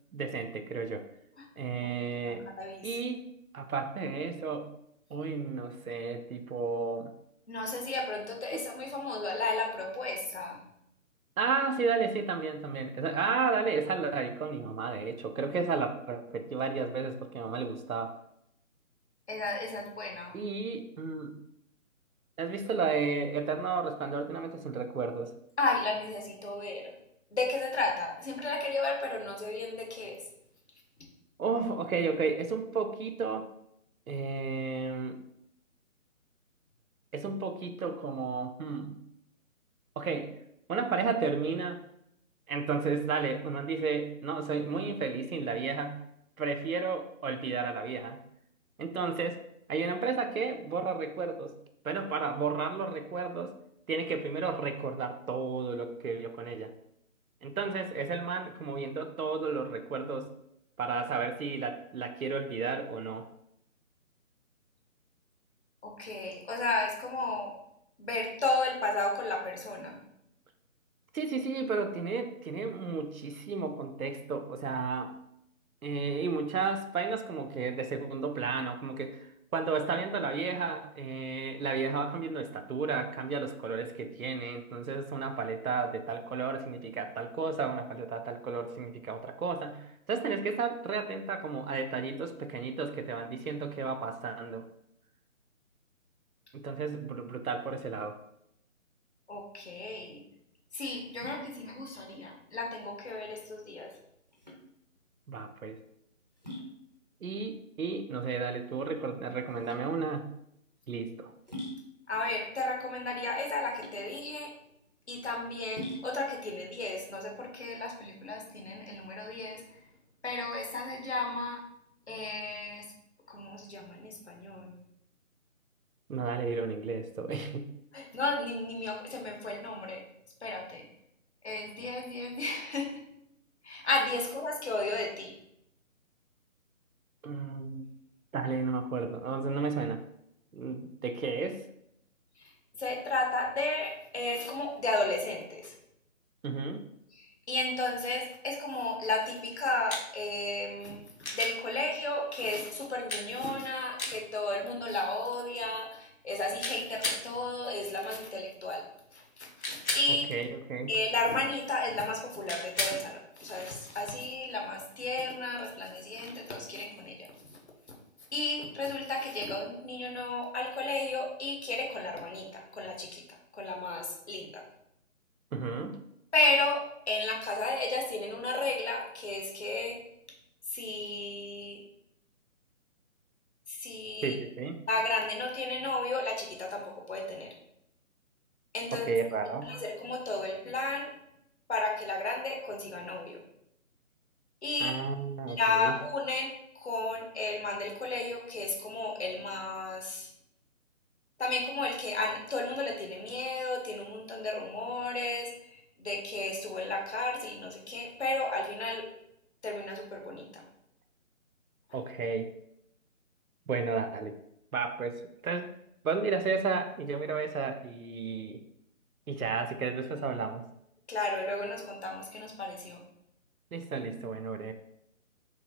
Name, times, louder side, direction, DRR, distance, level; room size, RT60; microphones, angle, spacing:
voice 1, 0.1-1.0 1.6-2.4 2.8-3.2 3.5-4.7 5.1-7.1 11.4-18.2 20.3-21.4 22.4-25.3 31.4-33.5 34.1-35.2 37.1-39.0 40.0-40.3 40.7-41.8 42.5-46.0 46.4-48.2 48.8-49.4 49.7-51.5 51.8-53.5 53.9-56.7 57.4-60.3 60.8-63.3 71.1-75.2 75.8-94.7 96.5-98.2 105.3-105.8 107.2-110.3 110.9-111.3 126.1-127.7 137.2-137.9 138.3-140.0 140.5-141.6 146.4-146.9 160.3-161.0 175.5-176.0 184.2-184.8 188.9-189.8 194.8-196.0 211.9-212.5 213.7-214.4 214.7-215.8 216.0-218.6 219.3-220.6 223.7-224.7, right 5 dB, 90° right, 8 dB, 0.5 m, -33 dB
voice 2, 2.2-2.9 7.5-10.6 19.3-20.3 25.6-26.9 27.3-30.2 65.8-67.5 68.0-70.0 99.3-100.2 100.7-103.9 112.1-114.5 115.1-119.6 120.2-121.6 122.1-122.8 123.3-124.7 127.9-130.0 130.4-130.8 131.4-132.9 133.6-135.3 142.8-145.7 147.2-151.0 151.3-158.8 159.1-160.3 160.9-167.2 167.4-167.6 168.3-173.2 173.5-174.6 176.3-180.0 180.7-181.8 183.7-184.4 184.9-187.5 188.7-189.1 189.6-191.1 191.7-193.4 194.6-194.9 195.6-196.5 196.8-200.3 201.4-209.0 209.6-210.6 221.1-223.0, left 2 dB, 55° left, 1 dB, 0.7 m, -33 dB
sound 1, 99.6-118.2, equal, 35° right, 0.4 m, -47 dB
sound 2, 149.9-150.1 151.2-151.6 153.1-153.3 154.0-154.2 156.6-157.2 159.6-160.1 162.5-163.0 165.3-165.4, left 2 dB, 90° left, 0.8 m, -33 dB
3.1 x 2.3 x 2.6 m, 0.76 s
figure-of-eight pair, 150°, 41 cm